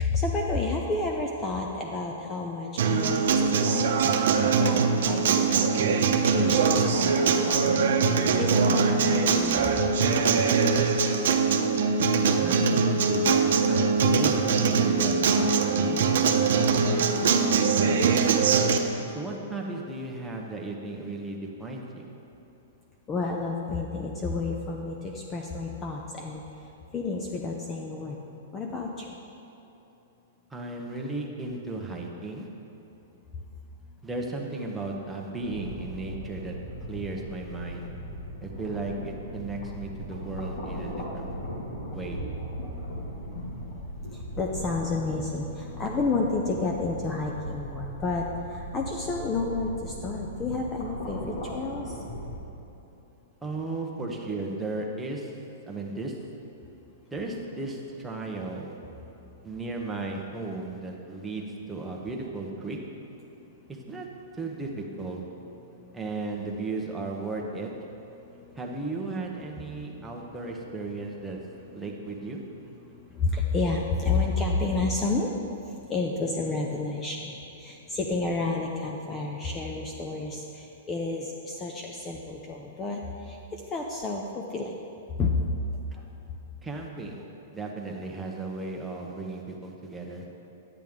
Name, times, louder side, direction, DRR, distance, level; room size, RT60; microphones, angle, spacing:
voice 1, 0.0-4.0 4.6-6.0 6.2-7.9 8.4-9.7 23.1-26.4 26.9-28.2 28.5-29.1 44.1-52.0 70.3-70.4 73.1-75.3 75.9-83.0 83.3-84.8 85.2-85.3, left 3 dB, 15° left, 0 dB, 0.6 m, -30 dB
Acoustic guitar, 2.8-18.8, right 5 dB, 70° right, 0.7 m, -22 dB
voice 2, 12.4-16.0 16.6-18.3 19.1-22.1 30.5-32.5 34.0-36.5 36.9-37.9 38.4-41.3 41.9-42.2 53.4-55.3 55.6-56.1 57.1-58.8 59.4-62.8 63.9-64.1 64.4-65.2 65.9-67.7 68.6-71.4 71.7-72.4 86.6-87.2 87.5-90.2, right 3 dB, 5° right, -1 dB, 0.9 m, -35 dB
sound 1, 35.4-52.3, equal, 55° left, 2.2 m, -38 dB
10.5 x 9.0 x 3.6 m, 3.0 s
hypercardioid pair, 160°, 0 cm